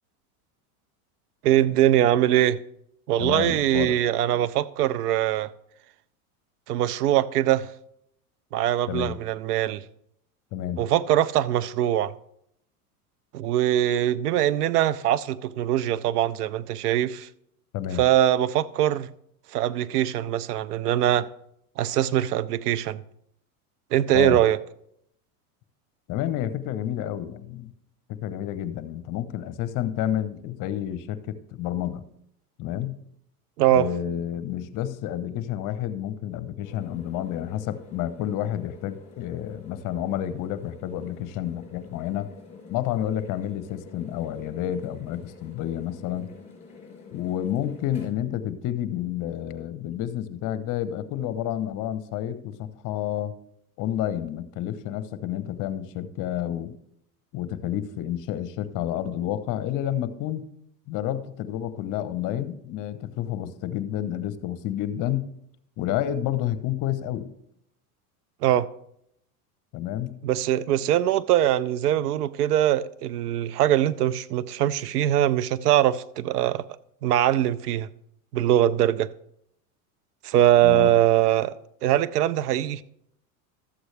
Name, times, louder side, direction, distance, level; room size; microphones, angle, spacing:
voice 1, 1.4-2.6 3.1-5.5 6.7-7.7 8.5-9.8 10.8-12.1 13.3-17.3 17.9-19.1 19.5-21.3 21.8-23.0 23.9-24.6 33.6-33.9 68.4-68.7 70.2-76.6 77.0-77.9 78.3-79.1 80.2-81.6 81.8-82.8, right 12 dB, 90° right, 0.6 m, -22 dB
voice 2, 3.2-4.0 8.9-9.2 10.5-10.9 17.7-18.0 24.1-24.4 26.1-27.7 28.1-32.1 32.6-33.0 33.7-42.3 42.7-46.3 47.1-53.3 53.8-56.8 57.3-60.5 60.9-65.3 65.8-67.3 69.7-70.1 80.6-80.9, left 11 dB, 45° left, 0.8 m, -30 dB
sound 1, 36.6-48.1, left 4 dB, 15° left, 4.3 m, -47 dB
13.0 x 7.9 x 3.3 m
supercardioid pair, 110°, 45 cm